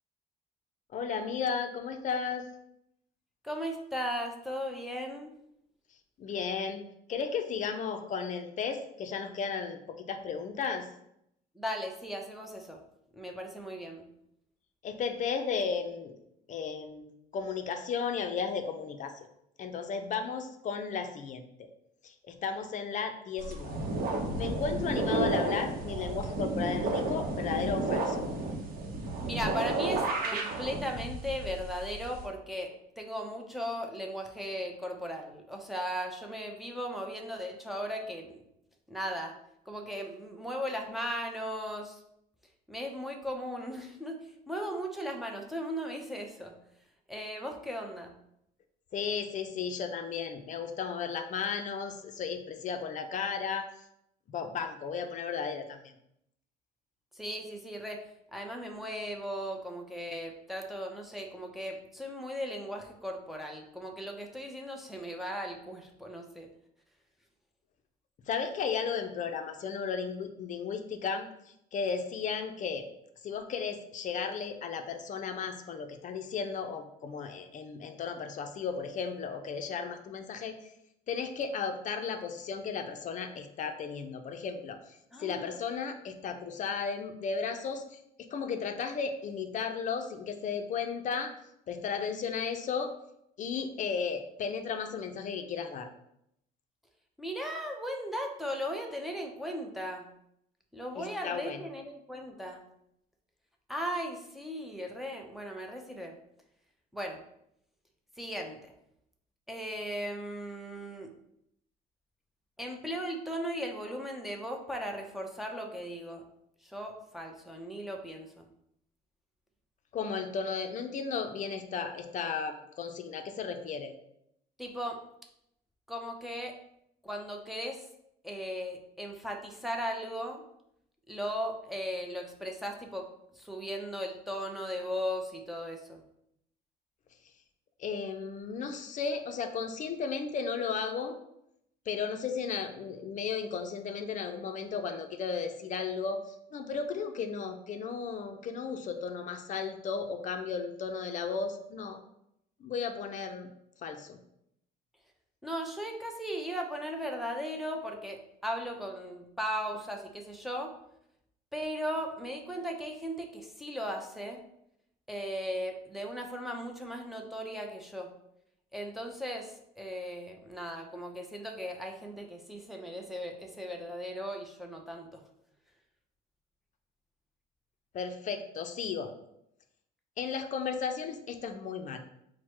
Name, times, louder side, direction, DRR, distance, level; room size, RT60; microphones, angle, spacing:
voice 1, 0.9-2.5 6.2-10.9 14.8-16.2 16.5-19.3 19.6-21.7 22.0-23.8 24.4-28.2 48.9-53.7 54.3-55.9 68.3-71.3 71.7-72.8 73.2-80.6 81.1-91.3 91.7-92.9 93.4-95.9 101.0-101.6 119.9-123.9 137.8-141.2 141.9-146.2 146.5-152.0 152.6-153.5 153.8-154.2 177.9-179.1 180.2-182.0, left 6 dB, 50° left, 7 dB, 0.5 m, -34 dB
voice 2, 3.4-5.3 11.5-12.8 13.1-14.1 29.3-38.4 38.9-39.3 39.7-42.0 42.7-46.5 47.1-48.1 57.1-58.0 58.3-66.5 85.1-85.5 97.2-100.1 100.7-102.6 103.7-106.2 106.9-107.2 108.2-108.7 109.5-111.1 112.6-116.2 116.6-118.5 124.6-125.0 125.9-126.6 127.0-127.9 128.2-130.4 131.1-133.1 133.4-136.0 155.4-160.7 161.5-164.4 165.1-168.1 168.7-175.2, equal, ahead, 1 dB, 0.6 m, -37 dB
sound 1, 23.4-32.2, right 2 dB, 60° right, 0.8 m, -32 dB
4.5 x 2.1 x 4.4 m, 0.76 s
cardioid pair, 110°, 17 cm